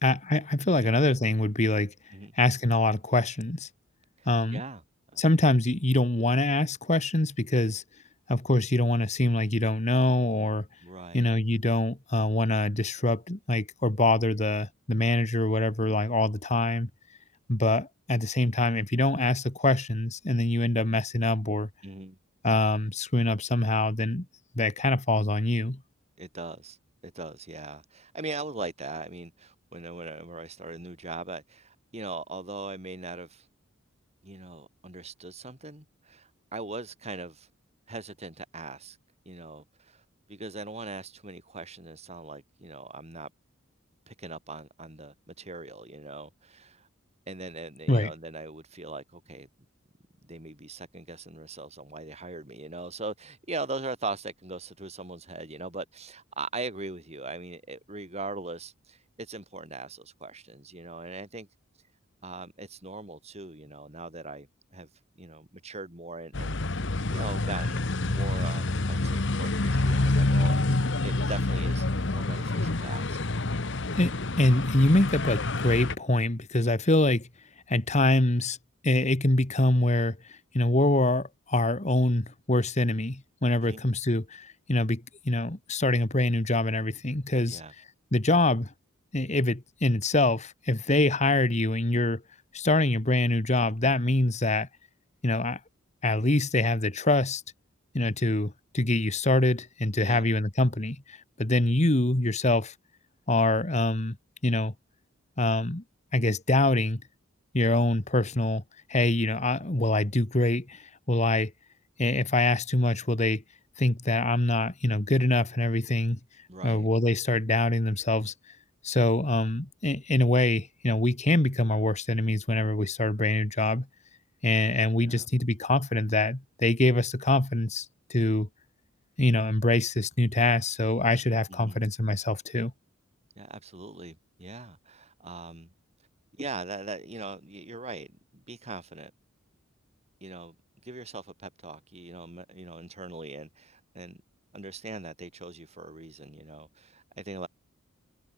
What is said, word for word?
I I I feel like another thing would be, like, Mhm. asking a lot of questions. Um, Yeah. Uh, Sometimes you you don't wanna ask questions because, of course, you don't wanna seem like you don't know or, you know, right. you don't, uh, wanna disrupt, like, or bother the the manager or whatever, like, all the time. But at the same time, if you don't ask the questions and then you end up messing up or, Mhm. um, screwing up somehow, then that kinda falls on you. It does. It does, yeah. I mean, I would like that. I mean, when I whenever I start a new job, I you know, although I may not have, you know, understood something, I was kind of hesitant to ask, you know, because I don't wanna ask too many questions and sound like, you know, I'm not picking up on on the material, you know? And then and then, you know, Right. and then I would feel like, okay, they may be second guessing themselves on why they hired me, you know? So, you know, those are thoughts that can go through someone's head, you know? But I, I agree with you. I mean, it, regardless, it's important to ask those questions, you know? And I think um, it's normal too, you know, now that I have, you know, matured more and, and you know, gotten more, um, I would say, further into it in general, it, it definitely is more beneficial to ask. A- And you make up a great point because I feel like at times it, it can become where, you know, we're our, our own worst enemy whenever it Mhm. comes to, you know, be, you know, starting a brand new job and everything. Because Yeah. the job, i- if it in itself, if they hired you and you're starting a brand new job, that means that, you know, at, at least they have the trust, you know, to to get you started and to have Yeah. you in the company. But then you yourself are um you know um I guess doubting your own personal, hey, you know I, will I do great, will I, i- if I ask too much, will they think that I'm not, you know good enough and everything, or Right. will they start doubting themselves? So um in, in a way, you know we can become our worst enemies whenever we start a brand new job, and and we Yeah. just need to be confident that they gave us the confidence to, you know embrace this new task, so I should have Hmm. confidence in myself too. Yeah, absolutely. Yeah. Um, yeah, that that you know, y- you're right. Be confident. You know, give yourself a pep talk. You know, me- you know, internally, and and understand that they chose you for a reason. You know, I think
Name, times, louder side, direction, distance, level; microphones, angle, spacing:
voice 1, 0.0-1.9 2.3-3.7 4.2-4.6 5.2-7.8 8.3-10.7 11.1-16.9 17.5-21.7 22.4-24.3 24.5-25.8 47.9-48.1 74.0-77.3 77.7-78.6 78.8-87.6 88.1-88.7 89.1-92.2 92.5-94.7 95.2-95.6 96.0-97.4 97.9-102.7 103.3-104.2 104.4-104.7 105.4-105.8 106.1-107.0 107.5-108.6 108.9-111.5 112.0-113.4 113.8-116.2 116.6-118.3 118.8-123.9 124.4-128.5 129.2-132.7, left 2 dB, 35° left, 1.7 m, -25 dB
voice 2, 4.2-4.8 5.1-5.2 10.8-11.3 21.8-22.2 26.2-33.5 34.2-37.5 37.9-39.0 39.2-43.3 44.1-46.9 47.3-49.5 50.3-61.5 61.7-61.8 62.2-64.5 64.7-73.2 83.6-83.8 87.5-87.7 100.0-100.3 116.5-116.9 125.0-125.2 131.5-131.8 133.4-135.7 136.4-138.1 138.5-139.1 140.2-140.5 140.8-144.2 144.5-147.5, right 3 dB, 30° right, 5.0 m, -40 dB
sound 1, 66.3-76.0, left 2 dB, 60° left, 1.2 m, -27 dB
head